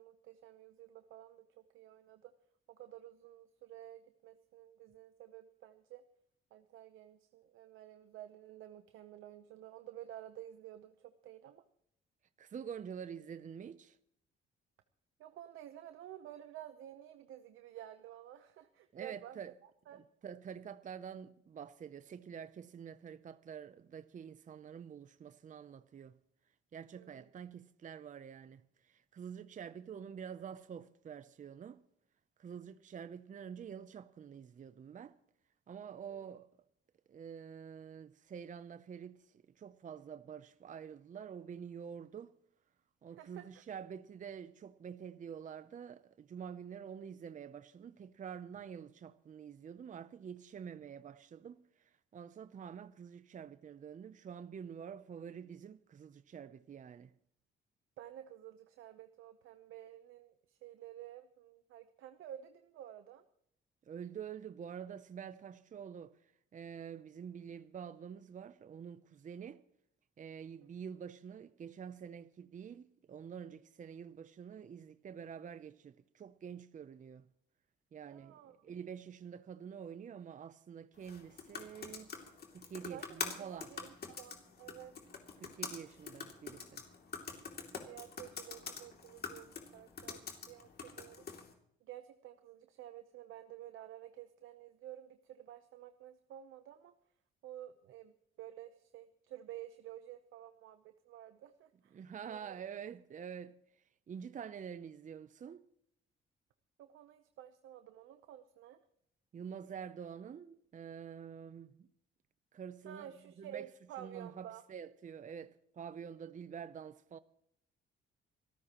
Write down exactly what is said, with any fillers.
Muhteşem Yüzyıl'da falan da çok iyi oynadı. O kadar uzun süre gitmesinin dizinin sebebi bence Halit Ergenç'in ve Meryem Üzerli'nin de mükemmel oyunculuğu. Onu da böyle arada izliyordum. Çok değil ama. Kızıl Goncaları izledin mi hiç? Yok, onu da izlemedim ama böyle biraz yeni bir dizi gibi geldi bana. Biraz Evet, ta- bahsedersen. ta- tarikatlardan bahsediyor. Seküler kesimle tarikatlardaki insanların buluşmasını anlatıyor. Gerçek Hmm. hayattan kesitler var yani. Kızılcık Şerbeti onun biraz daha soft versiyonu. Kızılcık Şerbeti'nden önce Yalı Çapkını'nı izliyordum ben. Ama o e, Seyran'la Ferit çok fazla barışıp ayrıldılar. O beni yordu. O Kızılcık Şerbeti de çok methediyorlardı. Cuma günleri onu izlemeye başladım. Tekrarından Yalı Çapkını'nı izliyordum. Artık yetişememeye başladım. Ondan sonra tamamen Kızılcık Şerbeti'ne döndüm. Şu an bir numara favori dizim Kızılcık Şerbeti yani. Ben de Kızılcık Şerbeti, o pembenin şeyleri. hmm, Her pembe öldü değil mi bu arada? Öldü öldü. Bu arada Sibel Taşçıoğlu e, bizim bir Lebibe ablamız var. Onun kuzeni e, bir yılbaşını geçen seneki değil ondan önceki sene yılbaşını İznik'te beraber geçirdik. Çok genç görünüyor. Yani Aa, elli beş yaşında kadını oynuyor ama aslında kendisi kırk yedi yaşında zaten falan. kırk yedi falan. Evet. kırk yedi yaşında birisi. Diğer teyzeleri çok uykuluydu karakter. Diğer teyzeleri. Gerçekten Kızılcık Şerbeti'ni ben de böyle ara ara kesitlerini izliyorum. Bir türlü başlamak nasip olmadı ama o e, böyle şey türbe yeşili oje falan muhabbeti vardı. Ha Onu evet evet. İnci Taneleri'ni izliyor musun? yok, ona hiç başlamadım. Onun konusu ne? Yılmaz Erdoğan'ın eee, karısını Ha, şu öldürmek şey suçundan pavyonda. hapiste yatıyor. Evet, pavyonda Dilber dansı falan.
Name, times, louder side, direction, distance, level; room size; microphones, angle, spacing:
voice 1, 0.0-2.3 2.7-6.0 6.5-11.6 15.2-19.4 19.9-20.0 26.9-27.3 36.1-36.3 43.1-43.6 58.0-63.2 78.0-78.6 82.9-85.0 87.8-91.3 91.8-96.9 97.4-102.0 102.3-102.7 106.8-108.8 112.8-114.6, right 12 dB, 85° right, 0.9 m, -51 dB
voice 2, 12.4-14.0 18.9-19.5 20.2-26.2 26.7-31.8 32.4-35.2 35.7-36.5 37.1-39.2 39.6-42.3 43.0-57.1 63.9-66.2 66.5-69.6 70.2-77.3 77.9-82.1 82.5-83.7 85.4-86.8 101.9-103.6 104.1-105.7 109.3-111.9 112.5-113.1 113.4-113.6 114.0-117.2, right 7 dB, 40° right, 0.6 m, -47 dB
sound 1, 81.0-91.5, left 5 dB, 50° left, 2.7 m, -46 dB
26.0 x 13.5 x 3.0 m
cardioid pair, 90°, 20 cm